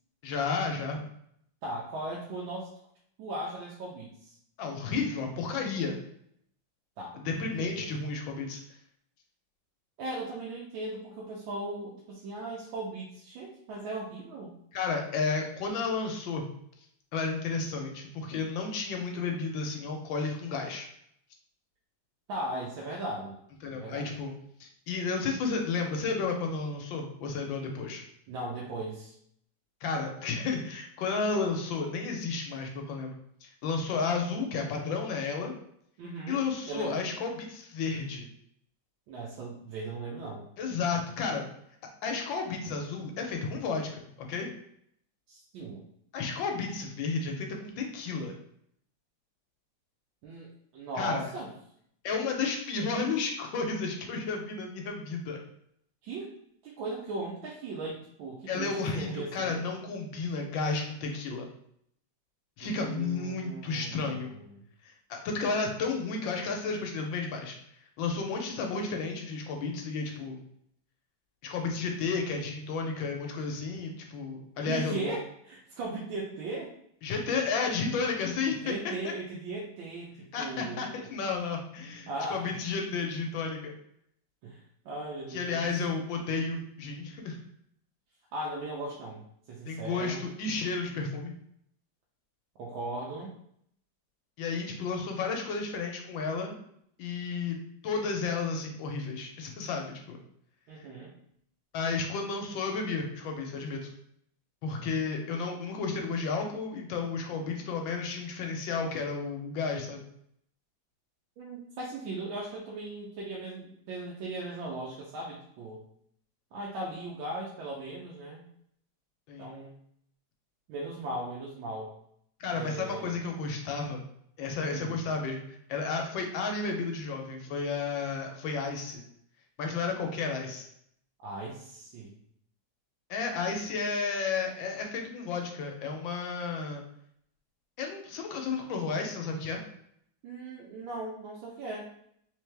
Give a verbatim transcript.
Já, já. Tá, qual é a tua nota que tu acha desse Hobbits? Ah, horrível, uma porcaria. Tá. Deprimente de ruim os Hobbits. É, eu também não entendo porque o pessoal, tipo assim, ah, Skull Beats. Gente, mas é horrível. Cara, é, quando ela lançou, ela era interessante, porque não tinha muita bebida assim, alcoólica com gás. Tá, isso é verdade. Isso é Entendeu? Aí, verdade. tipo. E eu não sei se você lembra, você bebeu ela quando ela lançou? Ou você bebeu ela depois? Não, depois. Cara, quando ela lançou, nem existe mais, pelo que eu lembro. Lançou a azul, que é a padrão, né? Ela. E Uhum, eu lançou a lembro. Skol Beats verde. Nessa vez eu não lembro, não. Exato, cara. A a Skol Beats azul é feita com vodka, ok? Sim. A Skol Beats verde é feita com tequila. Hum, Cara, Nossa, é uma das piores coisas que eu já vi na minha vida. que, que coisa, porque eu amo tequila. E, tipo, que Ela é triste que horrível, cara, assim. não combina gás com tequila. Fica muito estranho. Hum, Ah, tanto que ela era tão ruim que eu acho que ela saiu das prateleiras bem demais. Lançou um monte de sabor diferente de Skol Beats, e, tipo, Skol Beats G T, que é gin tônica, um monte de coisa assim, e, tipo, aliás, De eu- quê? Descobre T T? G T é gin tônica, sim? G T, eu entendi E T, tipo. Não, não. Skol Ah, Beats G T, gin tônica. ai, meu Que, aliás, eu Deus. odeio gin. Ah, também não gosto, não. Pra ser Tem gosto sincero. e cheiro de perfume. Concordo. E aí, tipo, lançou várias coisas diferentes com ela. E todas elas, assim, horríveis. Você sabe, tipo. Uhum. Mas quando lançou, eu bebi Skol Beats, eu admito. Porque eu não, nunca gostei do gosto de álcool, então os Skol Beats, pelo menos, tinha um diferencial, que era o, o gás, sabe? Hum, Faz sentido. Eu acho que eu também teria, a mes- ter- teria a mesma lógica, sabe? Tipo, ai, tá ali o gás, pelo menos, né? Sim. Então, menos mal, menos mal. Cara, mas sabe uma coisa É... que eu gostava? Essa, essa eu hum, gostava mesmo. Era, a- foi a minha bebida de jovem, foi a, foi Ice. Mas não era qualquer Ice. Ice. É, Ice é, é, é feito com vodka. É uma. Eu não- você, nunca, você nunca provou Ice? Você não sabe o que é? Hum, não, não sei o que é.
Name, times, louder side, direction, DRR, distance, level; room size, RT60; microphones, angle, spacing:
voice 1, 0.2-1.0 4.6-5.9 7.1-8.6 14.7-16.4 17.1-20.9 23.6-24.3 24.6-28.0 29.8-33.1 33.4-35.5 36.3-38.3 40.6-41.4 42.0-43.9 44.2-44.5 46.1-48.3 50.9-51.3 52.0-55.4 58.5-61.5 62.6-64.3 64.8-67.6 68.0-70.4 71.4-75.1 77.0-78.7 79.0-79.1 80.3-83.7 85.3-87.4 89.6-91.3 94.4-96.6 97.0-97.6 97.8-100.2 101.7-103.9 104.6-110.0 119.3-119.5 122.4-124.0 124.4-125.4 125.7-129.0 129.6-130.7 133.1-136.8 137.8-139.6, left 4 dB, 80° left, 2 dB, 1.3 m, -32 dB
voice 2, 1.6-2.7 3.2-4.4 7.0-7.2 7.6-8.0 10.0-14.5 22.3-23.4 23.7-24.2 28.3-29.1 36.0-37.1 39.1-40.5 45.3-45.9 50.2-51.5 56.0-56.3 56.6-59.6 62.6-64.6 74.6-76.7 78.6-81.1 82.1-82.5 84.4-84.6 84.8-85.6 88.3-90.2 92.6-93.3 100.7-101.1 111.4-115.8 116.5-118.4 119.4-119.7 120.7-121.9 122.5-123.1 124.7-125.0 131.2-132.1 140.2-141.9, right 2 dB, 85° right, -3 dB, 1.5 m, -38 dB
3.4 x 3.3 x 3.3 m, 0.70 s
omnidirectional pair, 2.1 m